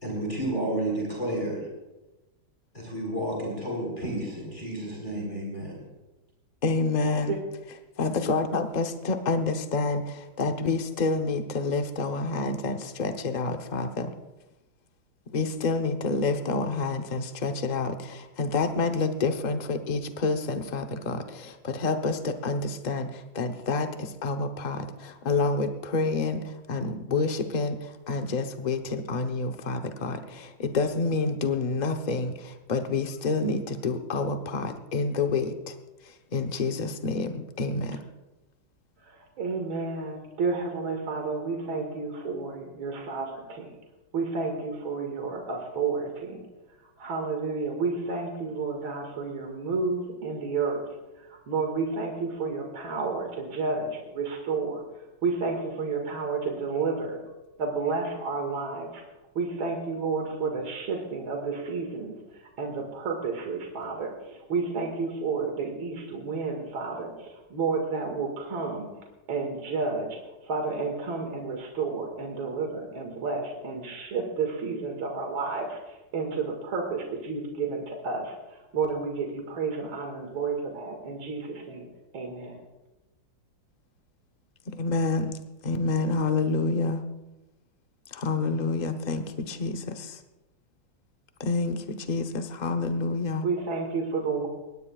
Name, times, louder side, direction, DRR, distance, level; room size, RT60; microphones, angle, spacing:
voice 1, 0.0-1.7 2.7-5.8, right 1 dB, 20° left, -2 dB, 4.0 m, -31 dB
voice 2, 6.6-7.4 8.0-14.1 15.3-35.8 36.0-38.0 84.7-87.0 88.1-90.2 91.4-93.5, left 3 dB, 55° left, 6 dB, 0.4 m, -28 dB
voice 3, 39.0-43.8 44.1-46.4 47.0-50.8 51.2-54.8 55.2-57.2 57.6-59.0 59.3-68.9 69.3-81.9 82.1-82.6 93.4-94.5, right 4 dB, 70° right, 2 dB, 2.7 m, -31 dB
22.0 x 19.0 x 2.4 m, 1.1 s
omnidirectional pair, 2.3 m